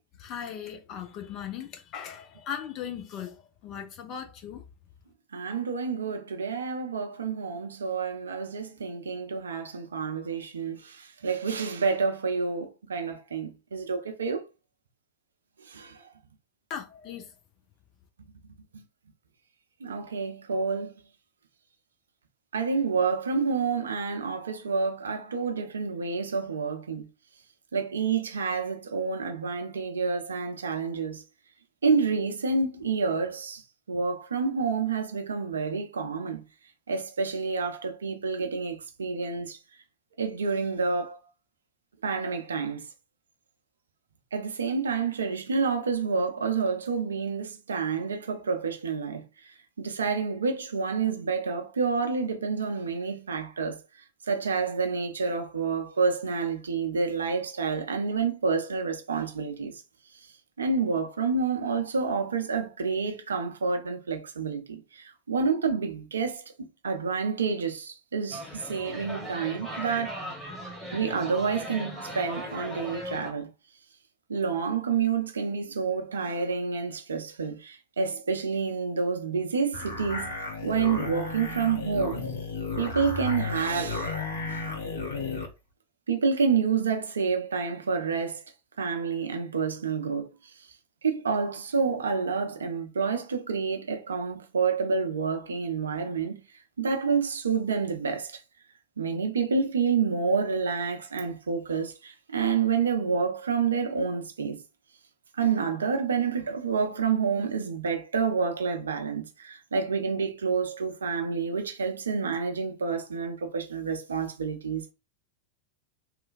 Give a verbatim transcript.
Hi, uh, good morning. I'm doing good. What's about you? I'm doing good. Today I have a work from home, so I'm, I was just thinking to have some conversation, like which is better for you, kind of thing. Is it okay for you? Yeah, please. Okay, cool. I think work from home and office work are two different ways of working. Like each has its own advantages and challenges. In recent years, work from home has become very common, especially after people getting experienced it during the pandemic times. At the same time, traditional office work has also been the standard for professional life. Deciding which one is better purely depends on many factors, such as the nature of work, personality, the lifestyle, and even personal responsibilities. And work from home also offers a great comfort and flexibility. One of the biggest advantages is saving time that we otherwise can spend on daily travel. Long commutes can be so tiring and stressful, especially in those busy cities. When working from home, people can have people can use that save time for rest, family, and personal growth. It also allows employees to create a comfortable working environment that will suit them the best. Many people feel more relaxed and focused and when they work from their own space. Another benefit of work from home is better work life balance. Like we can be close to family, which helps in managing personal and professional responsibilities.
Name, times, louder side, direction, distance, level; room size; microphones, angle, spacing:
voice 1, 0.2-4.6 16.7-17.3, left 8 dB, 35° left, 0.6 m, -38 dB
voice 2, 5.3-14.5 15.6-16.0 19.8-20.9 22.5-27.1 27.7-31.2 31.8-33.6 33.9-36.4 36.9-39.6 40.2-41.2 42.0-42.8 44.3-53.8 54.3-59.7 60.6-66.4 66.8-70.2 70.9-73.5 74.3-80.3 80.6-82.3 82.8-84.1 84.5-84.6 86.1-88.4 88.8-90.3 91.0-96.4 96.8-98.4 99.0-104.6 105.4-114.9, right 5 dB, 70° right, 0.5 m, -28 dB
sound 1, 68.3-73.3, equal, ahead, 1.3 m, -38 dB
sound 2, 79.7-85.5, left 4 dB, 65° left, 1.2 m, -33 dB
3.2 x 2.2 x 2.4 m
figure-of-eight pair, 90°, 0 cm